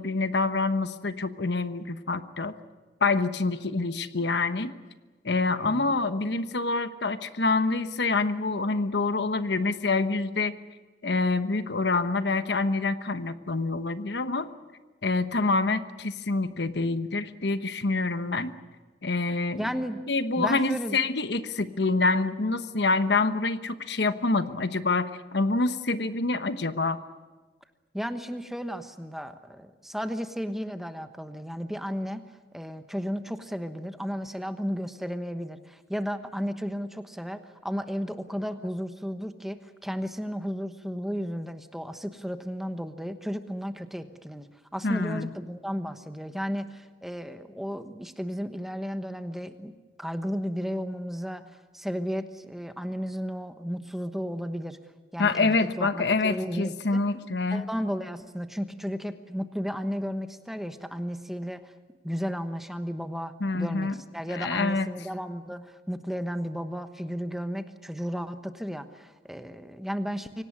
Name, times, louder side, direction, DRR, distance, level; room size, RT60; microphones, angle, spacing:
voice 1, 0.0-2.5 3.0-4.7 5.2-10.5 11.0-14.5 15.0-18.5 19.0-19.7 20.1-27.0 44.8-45.3 55.2-57.7 63.4-63.9 64.3-64.9, left 3 dB, 75° left, 11 dB, 1.1 m, -26 dB
voice 2, 5.6-5.9 19.6-20.0 20.3-21.0 27.9-32.2 32.5-49.7 50.0-54.8 55.1-57.0 57.5-61.7 62.0-70.4, equal, ahead, 8 dB, 1.1 m, -34 dB
25.0 x 18.0 x 9.8 m, 1.3 s
head